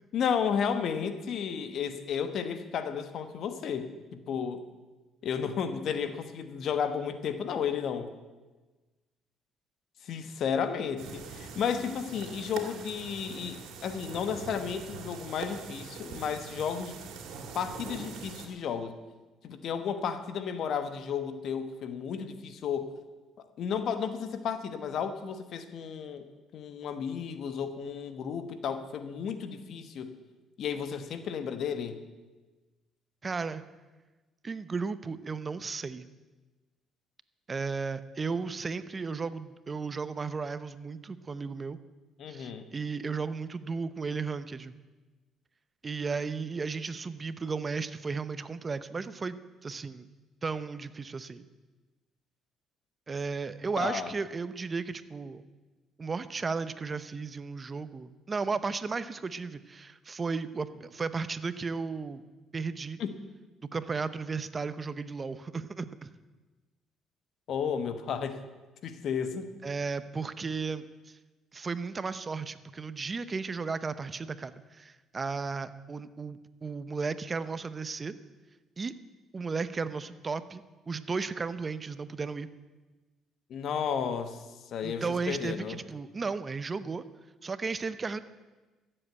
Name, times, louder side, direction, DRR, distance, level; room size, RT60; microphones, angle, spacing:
voice 1, 0.1-4.6 5.2-8.1 10.0-16.9 17.5-18.9 19.4-22.9 23.6-26.2 26.5-30.1 30.6-32.0 42.2-42.7 53.8-54.1 63.0-63.1 67.5-68.4 68.8-69.5 83.5-85.8, left 7 dB, 65° left, 10 dB, 1.2 m, -33 dB
sound 1, 11.0-18.5, right 5 dB, 80° right, 2.2 m, -43 dB
voice 2, 33.2-33.6 34.4-36.0 37.5-41.8 42.3-44.7 45.8-49.4 49.6-50.1 50.4-51.4 53.1-55.4 56.0-62.2 62.5-63.0 63.7-66.1 69.6-71.2 71.5-78.1 78.8-79.0 79.3-82.5 84.8-87.0 87.4-88.2, right 4 dB, 30° right, 14 dB, 0.7 m, -34 dB
14.5 x 7.8 x 8.0 m, 1.2 s
cardioid pair, 85°, 0 cm